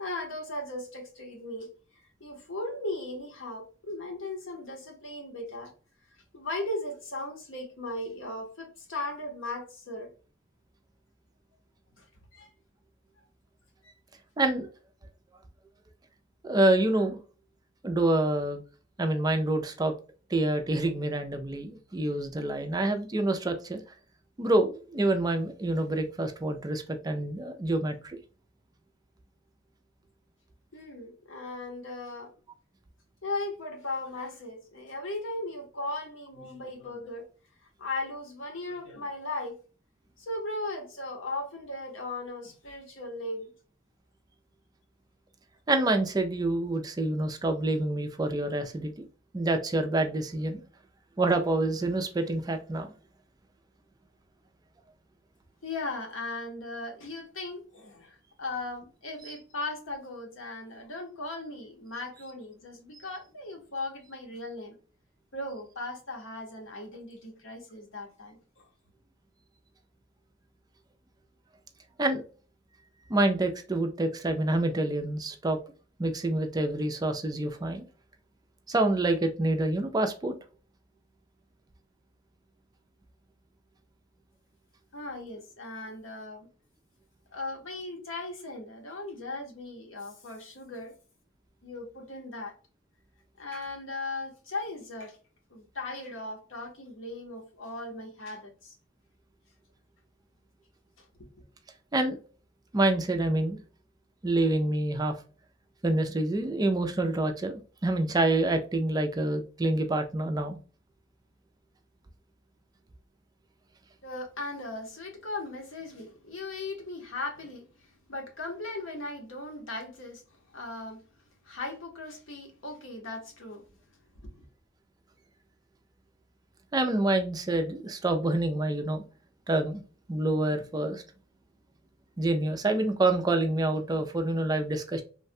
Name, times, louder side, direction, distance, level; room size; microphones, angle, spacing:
voice 1, 0.0-1.7 2.2-5.7 6.3-10.1 12.0-12.1 12.3-12.5 13.8-13.9 30.7-32.3 33.2-37.2 37.8-39.6 40.2-43.5 55.6-64.7 65.3-68.6 84.9-86.5 87.3-90.9 91.6-92.5 93.4-95.2 95.5-98.7 114.0-117.7 118.1-120.2 120.5-121.0 121.5-123.6 124.2-124.3, left 2 dB, 90° left, 1.0 m, -37 dB
voice 2, 14.4-14.7 16.4-17.2 17.8-18.6 19.0-19.9 20.3-23.8 24.4-28.2 45.7-49.0 49.3-50.6 51.2-52.9 72.0-72.2 73.1-75.6 76.0-77.8 78.7-80.3 101.9-102.2 102.7-103.6 104.2-105.1 105.8-110.6 126.7-129.0 129.5-129.8 130.1-131.0 132.2-135.0, right 2 dB, 20° right, 0.4 m, -27 dB
3.2 x 2.2 x 2.6 m
head